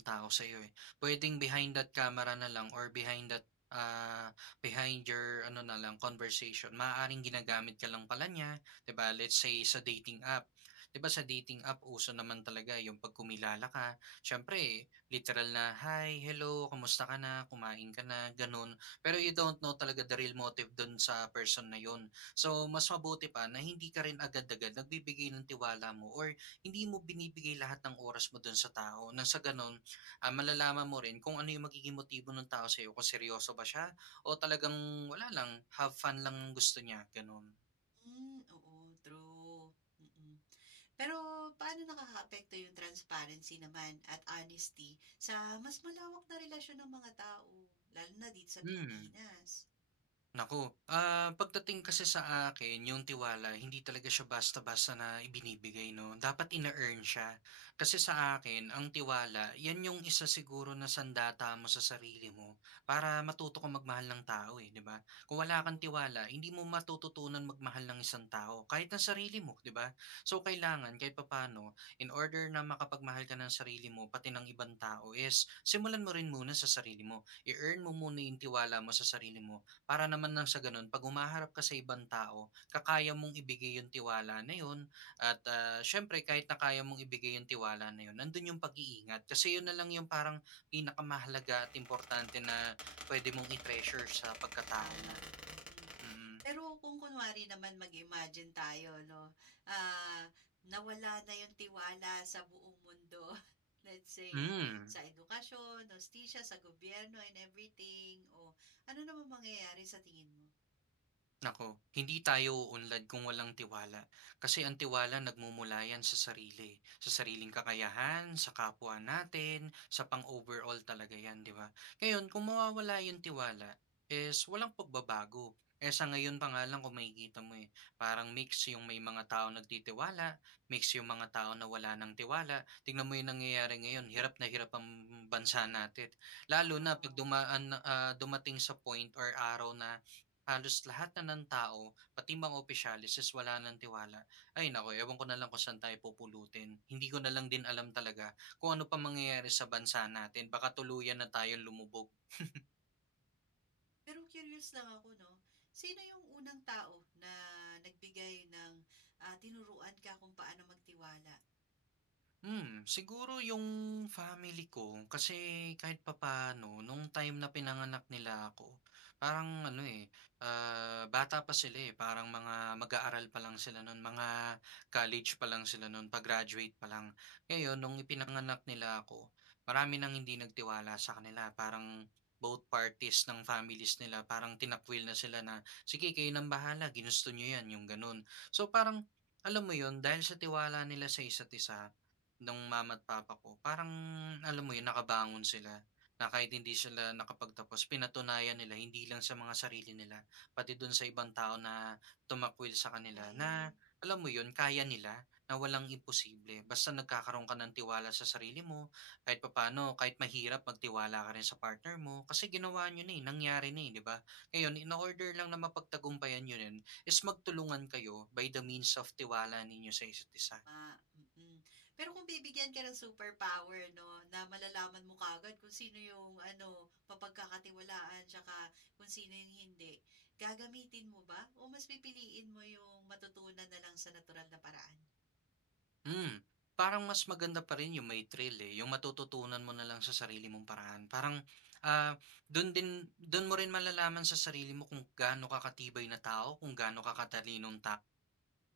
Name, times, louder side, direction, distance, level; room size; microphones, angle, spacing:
voice 1, 0.0-3.4 3.7-14.8 15.1-37.5 48.6-49.1 50.3-95.2 96.0-96.4 104.3-104.9 111.4-123.7 124.1-125.5 125.8-140.2 140.5-141.9 142.3-152.0 152.3-152.5 162.4-166.0 166.2-182.1 182.4-189.0 189.4-191.9 192.4-195.8 196.2-203.7 204.0-205.2 205.5-220.6 236.0-236.4 236.8-248.0, right 8 dB, 85° right, 0.4 m, -40 dB
voice 2, 38.0-39.7 40.0-49.6 65.5-65.8 94.8-95.2 95.5-103.5 103.8-110.5 136.5-137.0 154.1-161.4 203.1-203.7 220.7-235.0, right 3 dB, 50° right, 0.8 m, -49 dB
Squeak, 91.4-96.5, right 1 dB, 5° right, 0.6 m, -51 dB
2.8 x 2.2 x 2.4 m
head